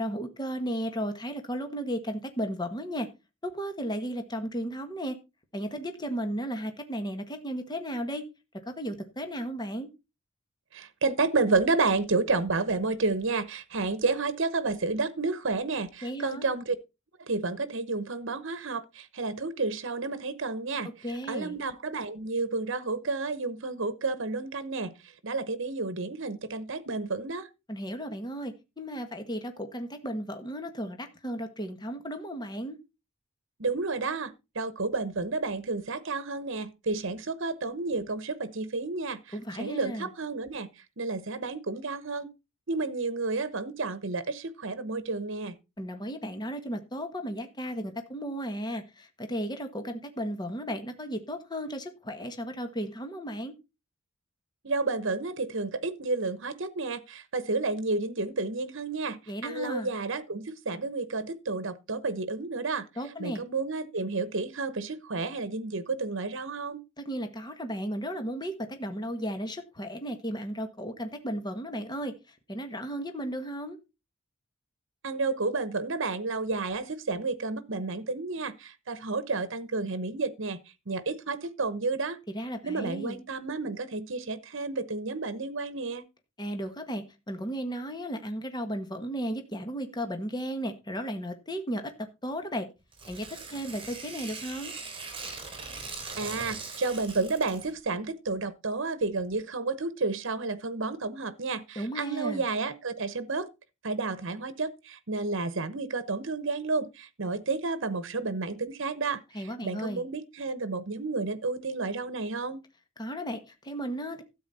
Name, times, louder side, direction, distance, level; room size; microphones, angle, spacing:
voice 1, 0.0-3.1 3.4-5.2 5.5-8.2 8.7-9.9 16.0-16.5 21.0-21.6 27.7-32.8 39.3-40.1 45.8-53.5 59.3-59.9 63.0-63.4 67.0-73.8 82.3-83.2 86.4-91.9 92.2-92.7 93.1-94.7 101.7-102.5 109.3-110.0 113.0-114.2, equal, 20° left, 1.4 m, -34 dB
voice 2, 10.7-16.8 17.2-27.5 33.6-42.3 42.7-45.5 54.6-62.9 63.2-66.8 75.0-80.6 80.9-82.2 82.6-86.0 96.2-103.5 103.8-112.6, right 3 dB, 65° right, 1.0 m, -31 dB
Tearing, 92.9-97.7, right 4 dB, 25° right, 3.8 m, -41 dB
13.0 x 8.4 x 4.2 m
head